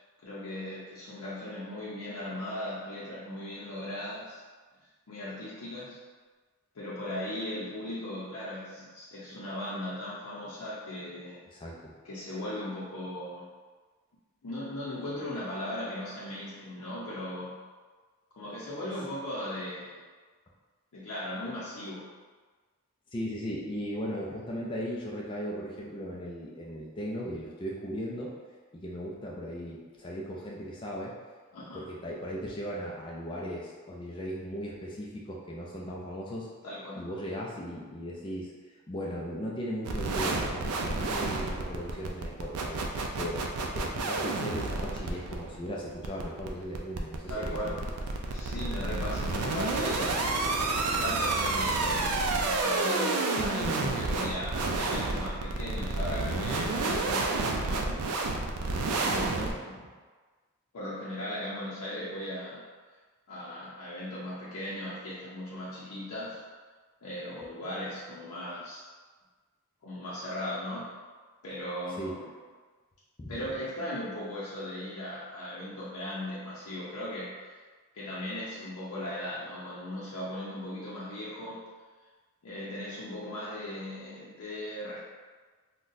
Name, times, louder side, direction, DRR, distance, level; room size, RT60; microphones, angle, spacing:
voice 1, 0.2-4.4 5.1-6.0 6.7-11.4 12.0-13.4 14.4-17.5 18.4-20.0 20.9-22.1 31.5-31.8 36.6-37.0 47.3-47.8 48.3-50.3 50.8-58.1 59.0-59.8 60.7-62.6 63.3-66.4 67.0-68.8 69.8-70.9 71.4-72.3 73.3-77.6 77.9-81.6 82.4-85.0, left 1 dB, 85° left, -8 dB, 0.6 m, -38 dB
voice 2, 11.5-11.9 23.1-28.3 28.7-31.1 31.7-36.5 36.9-38.5 38.9-42.8 43.2-43.4 43.7-47.9 59.2-59.9 72.0-72.2 73.2-73.5, equal, 20° left, -4 dB, 0.3 m, -37 dB
sound 1, 39.8-59.5, right 3 dB, 85° right, 0.4 m, -30 dB
3.9 x 2.2 x 2.5 m, 1.4 s
head